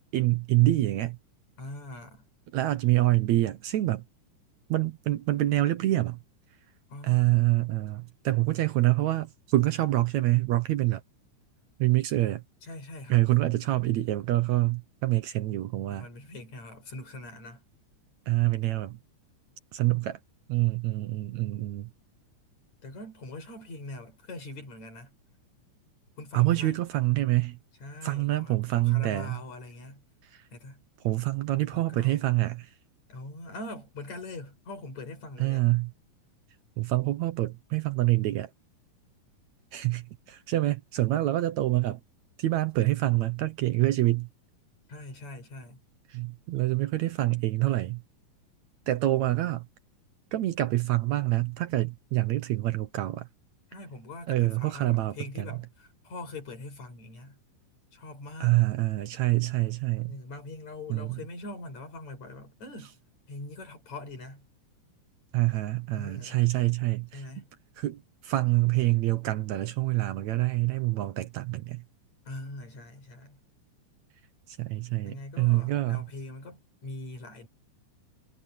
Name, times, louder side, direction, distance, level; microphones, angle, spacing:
voice 1, 0.1-1.2 2.5-4.0 4.7-6.2 7.0-11.0 11.8-12.4 13.1-16.1 18.3-19.0 19.7-20.2 20.5-21.9 26.3-27.6 28.0-29.4 30.3-30.4 31.0-32.7 35.4-35.9 36.8-38.5 39.7-42.0 42.4-44.3 46.1-48.0 48.9-49.7 50.3-53.3 54.3-55.5 58.4-60.2 60.9-61.2 65.3-67.4 67.8-71.8 74.5-76.1, right 16 dB, 70° right, 2.0 m, -26 dB
voice 2, 1.6-2.3 6.9-7.4 12.6-13.3 15.9-17.6 22.8-25.1 26.2-26.7 27.8-30.0 30.5-30.8 31.7-32.2 33.1-35.7 44.9-45.8 53.7-57.4 57.9-58.6 60.1-62.9 63.3-64.5 65.9-66.5 67.1-67.5 72.3-73.4 75.0-77.5, left 2 dB, 60° left, 7.2 m, -42 dB
omnidirectional pair, 3.7 m